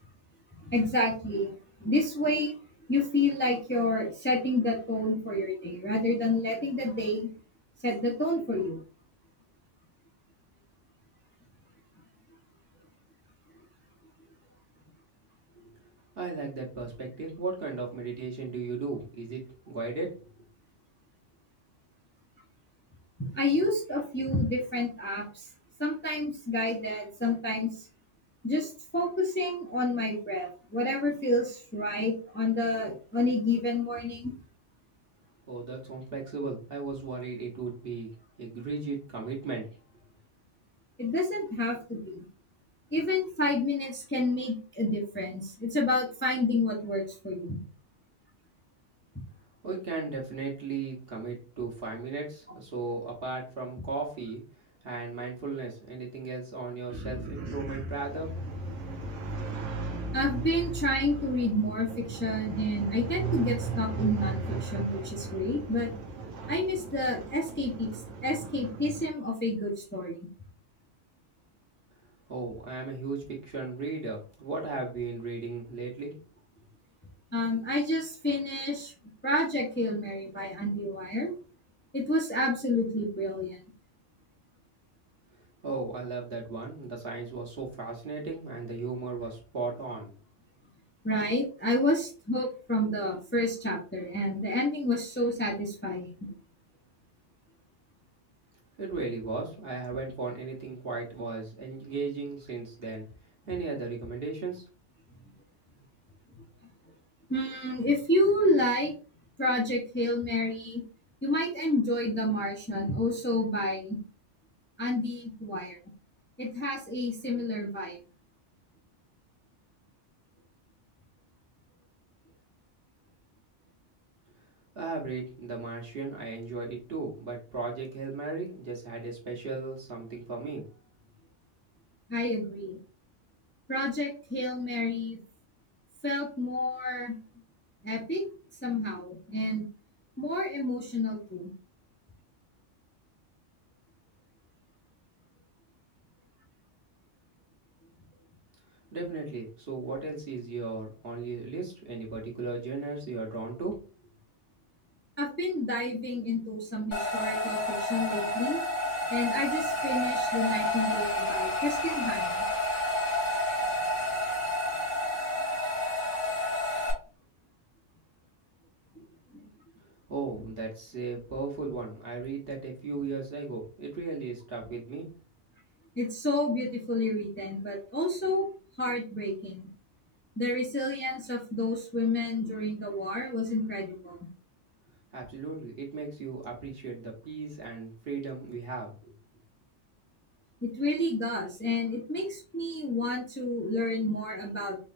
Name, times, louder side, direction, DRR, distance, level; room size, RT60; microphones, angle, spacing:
voice 1, 0.7-1.5 1.8-2.5 2.9-7.3 7.8-8.8 23.2-25.5 25.8-27.9 28.4-34.3 41.0-42.2 42.9-47.6 60.1-65.9 66.5-67.9 68.2-70.2 77.3-78.9 79.2-81.3 81.9-83.6 91.0-96.3 107.3-108.9 109.4-110.8 111.2-114.0 114.8-115.8 116.4-118.0 132.1-132.8 133.7-135.2 136.0-137.1 137.8-138.2 138.6-139.7 140.2-141.5 155.2-158.6 159.1-162.4 176.0-178.4 178.8-179.7 180.4-184.2 190.6-194.8, left 1 dB, 10° left, -1 dB, 0.6 m, -29 dB
voice 2, 16.2-20.2 35.5-38.1 38.4-39.7 49.6-54.4 54.8-58.7 72.3-76.2 85.6-90.1 98.8-103.1 103.5-104.7 124.7-130.6 148.9-153.8 170.1-175.1 185.1-189.1, right 4 dB, 55° right, -1 dB, 1.3 m, -36 dB
sound 1, 56.9-69.1, right 4 dB, 80° right, 1.2 m, -36 dB
sound 2, 156.9-166.9, left 1 dB, 75° left, 1.6 m, -30 dB
4.1 x 3.1 x 2.5 m, 0.37 s
omnidirectional pair, 1.2 m